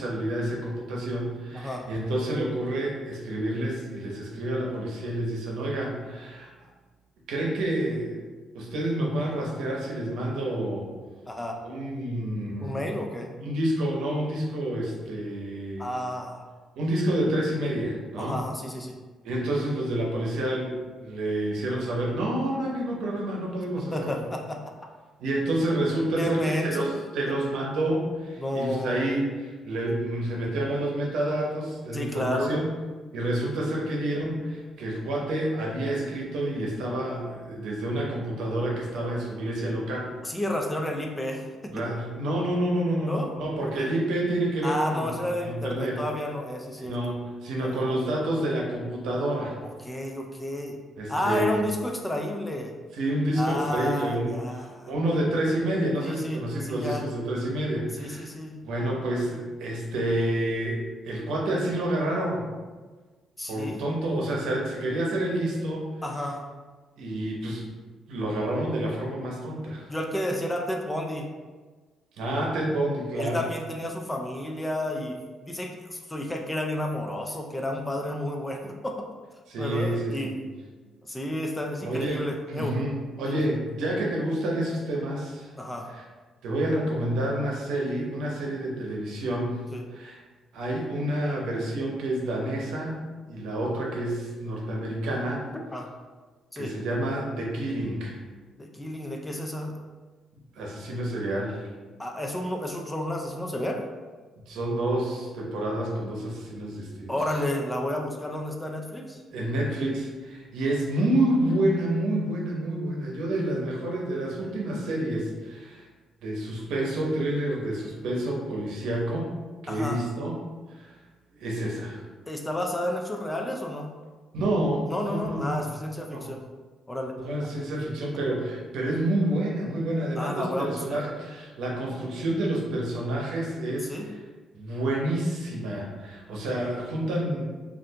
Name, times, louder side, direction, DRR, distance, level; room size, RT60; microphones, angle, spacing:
voice 1, 0.0-6.5 7.3-8.2 8.5-10.9 11.6-12.8 13.4-15.8 16.8-18.4 19.2-24.2 25.2-32.7 33.1-40.1 41.7-46.0 46.8-49.6 51.0-51.6 52.9-54.4 54.9-58.3 58.6-62.4 63.5-65.8 67.0-67.6 68.1-69.9 72.2-73.4 79.5-80.4 81.8-82.2 82.5-85.5 85.9-86.0 86.4-89.6 89.9-90.2 90.5-93.0 93.3-95.4 96.6-98.2 100.5-101.6 104.5-107.1 109.3-115.9 116.2-119.3 119.6-120.3 120.7-120.9 121.4-122.0 124.3-125.7 126.1-126.3 127.2-134.2 134.5-137.4, right 1 dB, 80° right, -2 dB, 0.7 m, -28 dB
voice 2, 1.5-1.9 11.3-11.6 12.6-13.3 15.8-16.5 18.2-19.0 23.8-24.7 26.2-26.9 28.4-29.1 31.9-32.6 40.2-41.8 43.0-43.3 43.6-43.9 44.6-47.0 47.6-48.0 49.6-50.8 51.1-52.7 53.4-54.9 56.0-57.1 58.0-58.6 63.4-63.8 66.0-66.5 69.9-71.3 73.1-79.1 79.6-80.4 81.0-82.8 83.3-83.4 85.6-85.9 89.7-89.8 95.5-95.9 96.5-96.8 98.6-99.8 102.0-103.9 107.1-109.2 119.7-120.0 122.3-123.9 124.9-126.4 126.9-127.2 130.2-131.0 133.8-134.1, left 1 dB, 10° left, 2 dB, 0.3 m, -31 dB
3.3 x 2.5 x 2.7 m, 1.4 s
cardioid pair, 125°, 0 cm